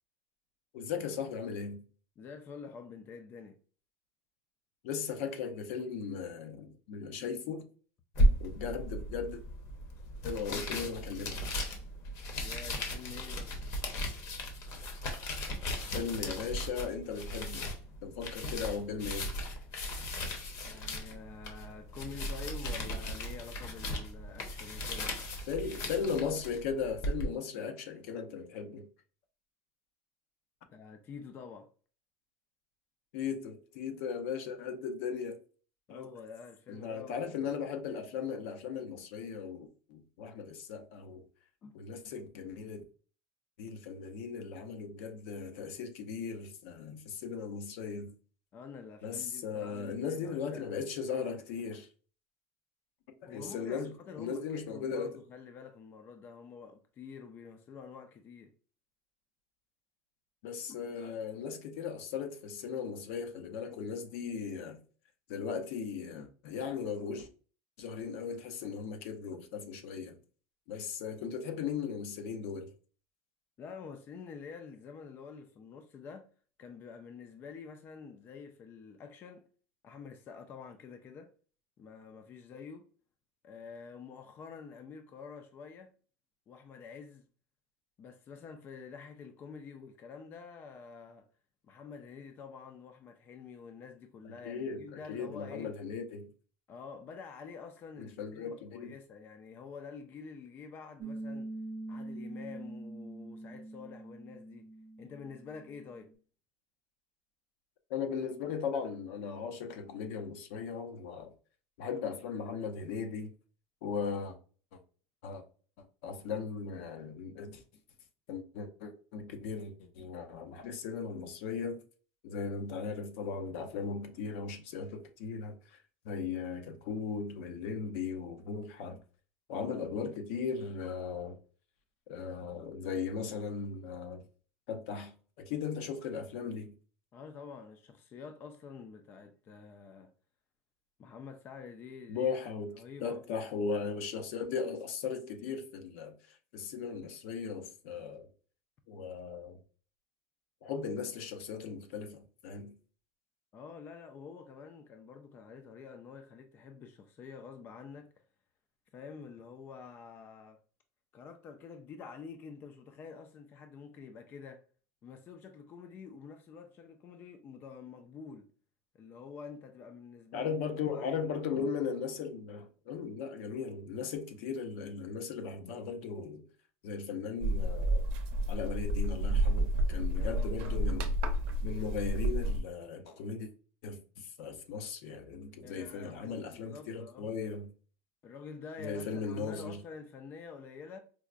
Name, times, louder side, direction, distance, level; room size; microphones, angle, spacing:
voice 1, 0.7-1.8 4.8-7.7 8.4-9.4 10.2-11.4 15.9-17.7 18.0-19.3 25.5-28.9 33.1-35.4 35.9-36.1 36.7-41.2 41.7-42.8 43.6-48.1 49.0-51.9 53.2-55.1 60.4-64.8 65.3-67.3 67.8-70.2 70.7-72.7 94.2-96.3 98.0-98.9 107.9-111.3 111.8-113.3 113.8-114.4 114.7-114.8 115.2-115.4 116.0-117.6 118.3-121.8 122.2-129.0 129.5-131.4 132.1-134.2 134.7-136.8 142.1-148.3 148.9-149.6 150.6-152.7 170.3-176.4 176.8-178.1 178.5-181.1 181.6-183.5 183.8-187.7 188.8-189.8, left 6 dB, 75° left, 0.7 m, -37 dB
voice 2, 2.2-3.6 12.4-13.5 20.6-25.2 30.7-31.7 35.9-37.5 41.6-41.7 48.5-50.8 53.3-58.5 60.7-60.8 73.6-76.3 76.6-79.5 79.8-81.3 81.8-82.9 83.4-85.9 86.5-87.3 88.0-91.3 91.6-95.7 96.7-101.5 101.9-104.7 105.0-106.1 137.1-140.1 141.0-142.4 142.7-143.2 153.5-158.2 158.9-160.6 161.1-164.6 165.0-168.5 168.9-170.5 170.9-171.2 180.2-181.1 185.6-187.3 188.2-191.0, left 5 dB, 30° left, 0.4 m, -48 dB
sound 1, 8.2-27.3, equal, 50° left, 0.9 m, -36 dB
Piano, 101.0-106.1, right 2 dB, 20° right, 0.6 m, -44 dB
sound 2, 177.4-182.6, right 1 dB, 70° right, 0.6 m, -30 dB
4.6 x 2.1 x 2.4 m
cardioid pair, 155°, 7 cm